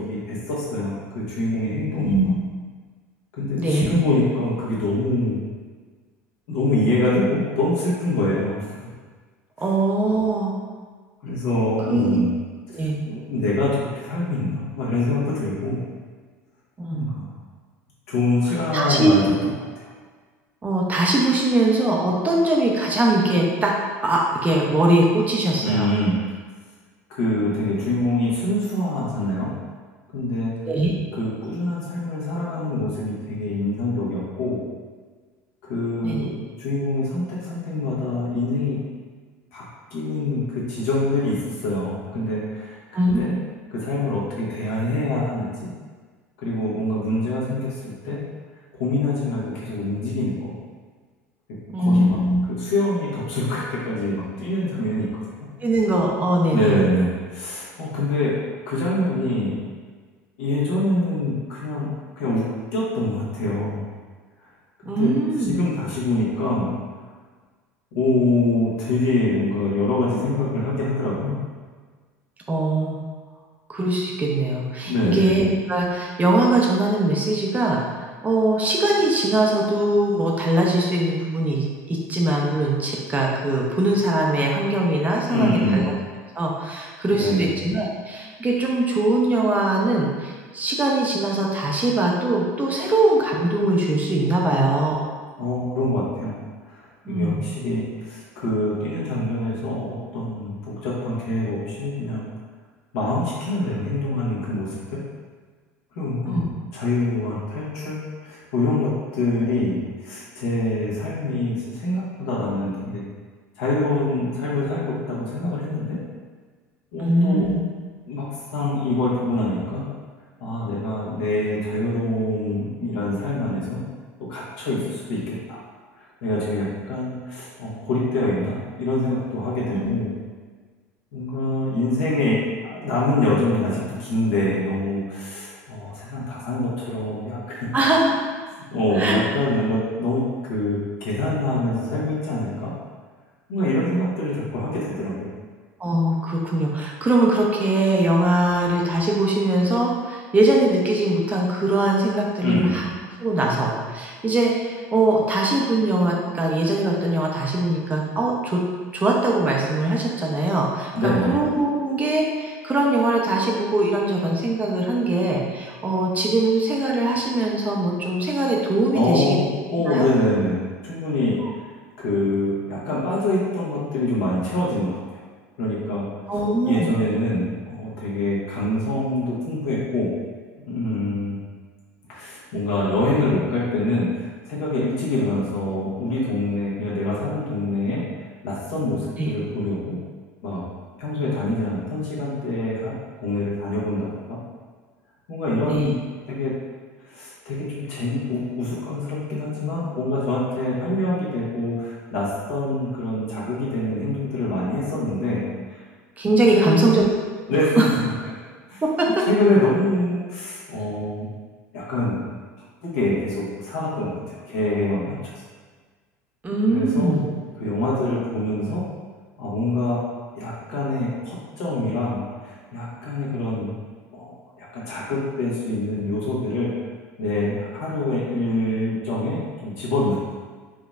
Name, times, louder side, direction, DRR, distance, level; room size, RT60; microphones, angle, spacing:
voice 1, 0.0-2.2 3.4-5.4 6.5-8.8 11.2-12.3 13.0-15.8 16.9-17.3 18.1-19.5 19.8-19.9 25.6-26.2 27.1-29.5 30.1-30.5 31.1-34.6 35.6-38.8 39.5-39.6 39.9-43.3 43.7-45.7 46.4-48.2 48.8-50.5 51.5-51.6 51.8-52.2 52.5-55.5 56.5-58.4 58.7-59.6 60.4-63.9 64.8-65.1 65.5-66.7 67.9-71.4 74.8-75.3 85.3-85.9 87.2-87.5 94.5-95.1 95.4-96.4 96.7-102.2 102.9-105.0 105.9-106.5 106.7-113.0 113.6-116.0 116.9-117.5 118.1-119.9 120.4-123.8 124.3-125.6 126.2-130.1 131.1-137.7 138.7-142.7 143.5-145.3 152.4-152.7 160.9-161.4 168.9-171.4 172.0-175.2 175.6-176.1 176.6-180.1 180.7-181.4 182.1-188.0 188.4-190.0 190.4-190.6 191.0-192.9 193.2-194.4 195.3-195.9 196.3-196.5 197.0-205.8 206.5-207.1 207.5-207.8 208.7-211.3 211.7-212.2 212.8-215.3 216.7-217.1 217.6-218.8 219.4-220.0 220.3-223.7 224.1-224.3 224.6-226.7 227.2-230.3, left 2 dB, 60° left, -6 dB, 1.2 m, -25 dB
voice 2, 1.9-2.4 3.6-3.9 9.6-10.6 11.9-12.2 12.7-13.0 16.8-17.1 18.7-19.3 20.6-23.7 24.0-25.9 30.7-30.9 36.0-36.2 42.9-43.2 51.7-52.4 55.6-56.8 64.8-65.6 72.5-73.0 73.7-77.8 78.2-85.9 86.3-95.1 97.0-97.5 106.2-106.5 117.0-117.6 129.7-130.0 137.7-138.2 139.0-139.2 145.8-152.9 153.2-158.6 158.9-169.4 169.8-170.1 171.4-171.5 176.3-176.9 189.2-189.3 195.6-195.9 206.2-207.0 207.8-207.9 208.8-209.2 216.4-217.3, right 1 dB, 20° right, -1 dB, 0.7 m, -21 dB
4.8 x 3.0 x 2.4 m, 1.5 s
figure-of-eight pair, 70°, 8 cm